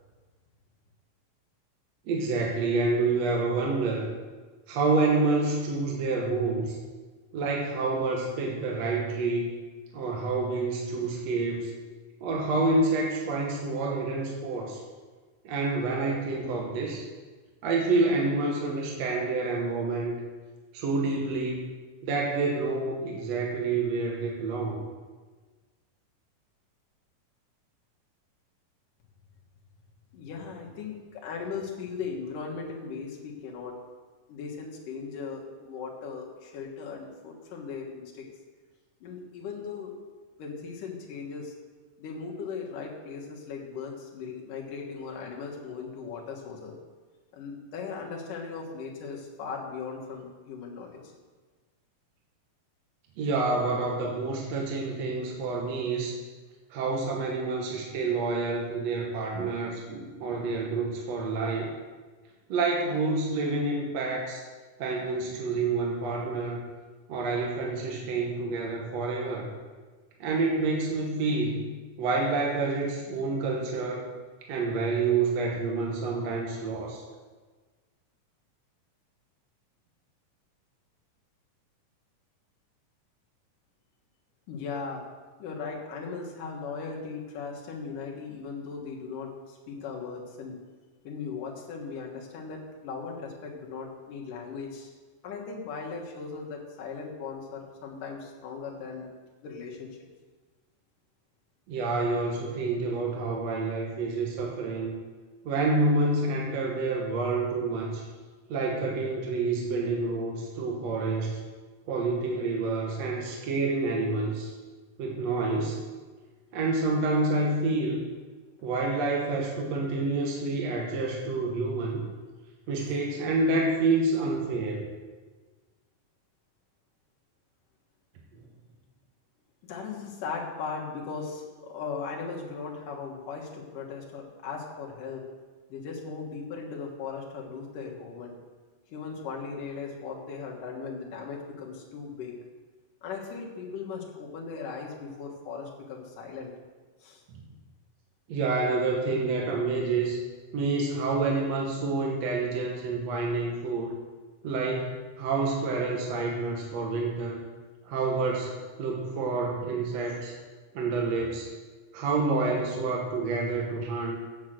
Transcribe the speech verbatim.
Exactly. And do you ever wonder how animals choose their homes? Like how birds pick the right tree, or how bees choose caves, or how insects find small hidden spots. And when I think of this, I feel animals understand their environment so deeply that they know exactly where they belong. Yeah, I think animals feel the environment in ways we cannot. They sense danger, water, shelter, and food from their instincts. And even though when season changes, they move to the right places like birds mi- migrating or animals moving to water sources. And their understanding of nature is far beyond from human knowledge. Yeah, one of the most touching things for me is how some animals stay loyal to their partners or their groups for life. Like wolves living in packs, penguins choosing one partner, or elephants staying together forever. And it makes me feel wildlife has its own culture and values that humans sometimes lost. Yeah, you're right. Animals have loyalty, trust, and unity even though they do not speak our words. And when we watch them, we understand that love and respect do not need language. And I think wildlife shows us that silent bonds are sometimes stronger than the relationships. Yeah, I also think about how wildlife faces suffering when humans enter their world too much, like cutting trees, building roads through forests, polluting rivers, and scaring animals with noise. And sometimes I feel wildlife has to continuously adjust to human mistakes, and that feels unfair. That is the sad part because uh, animals do not have a voice to protest or ask for help. They just move deeper into the forest or lose their home. And humans only realize what they have done when the damage becomes too big. And I feel people must open their eyes before forest becomes silent. Yeah, another thing that amazes me is how animals show intelligence in finding food, like how squirrels hide nuts for winter, how birds look for insects under leaves, how lions work together to hunt,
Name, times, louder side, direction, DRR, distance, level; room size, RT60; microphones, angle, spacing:
voice 1, 2.1-4.1 4.7-6.8 7.3-9.5 9.9-11.7 12.2-14.8 15.4-17.0 17.6-20.2 20.7-21.7 22.0-24.8 53.2-56.2 56.7-61.7 62.5-64.4 64.8-66.6 67.1-69.5 70.2-71.7 72.0-74.1 74.5-77.0 101.7-105.0 105.5-108.0 108.5-111.4 111.9-114.5 115.0-115.8 116.5-118.1 118.6-122.1 122.7-124.9 147.3-147.4 148.3-150.2 150.5-153.9 154.4-157.4 157.8-160.3 160.7-161.5 161.9-164.2, right 3 dB, 60° right, -1 dB, 2.0 m, -28 dB
voice 2, 30.1-33.8 34.3-38.3 39.0-40.0 40.4-41.5 42.0-46.7 47.3-51.1 84.5-85.0 85.4-90.6 91.0-94.9 95.2-99.1 99.4-100.0 122.8-122.9 129.7-135.3 135.7-138.4 138.9-142.4 143.0-146.5 147.0-147.2, left 5 dB, 75° left, -1 dB, 3.1 m, -38 dB
7.8 x 7.3 x 7.7 m, 1.4 s
omnidirectional pair, 3.8 m